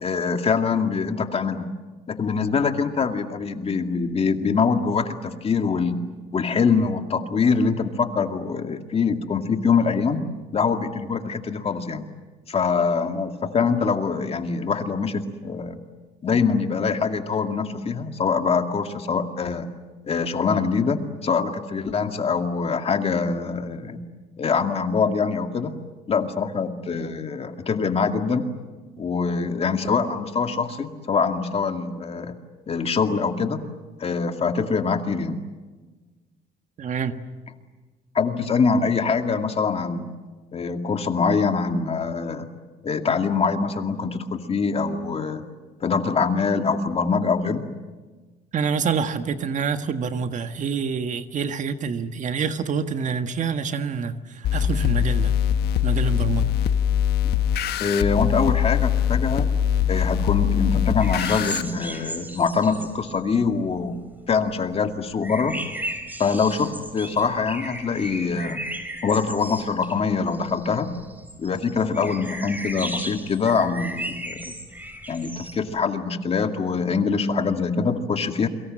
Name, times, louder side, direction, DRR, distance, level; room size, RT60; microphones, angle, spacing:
voice 1, 0.0-1.7 2.1-6.0 6.3-10.2 10.5-12.0 12.5-15.8 16.2-19.7 20.0-24.0 24.4-25.7 26.1-28.5 29.0-32.4 32.7-33.6 34.0-35.4 38.1-40.1 40.5-42.5 42.8-45.4 45.8-47.6 57.8-59.5 59.9-65.5 66.2-68.6 69.0-70.9 71.4-74.6 75.1-78.5, left 5 dB, 35° left, 6 dB, 2.3 m, -24 dB
voice 2, 36.8-37.2 48.5-55.3 55.8-56.5, right 6 dB, 45° right, 9 dB, 1.6 m, -27 dB
sound 1, 54.4-61.6, left 9 dB, 70° left, 1.4 m, -22 dB
sound 2, 61.0-64.2 64.5-75.7, right 1 dB, 10° right, 4.3 m, -36 dB
29.0 x 23.5 x 7.7 m, 1.3 s
cardioid pair, 110°, 17 cm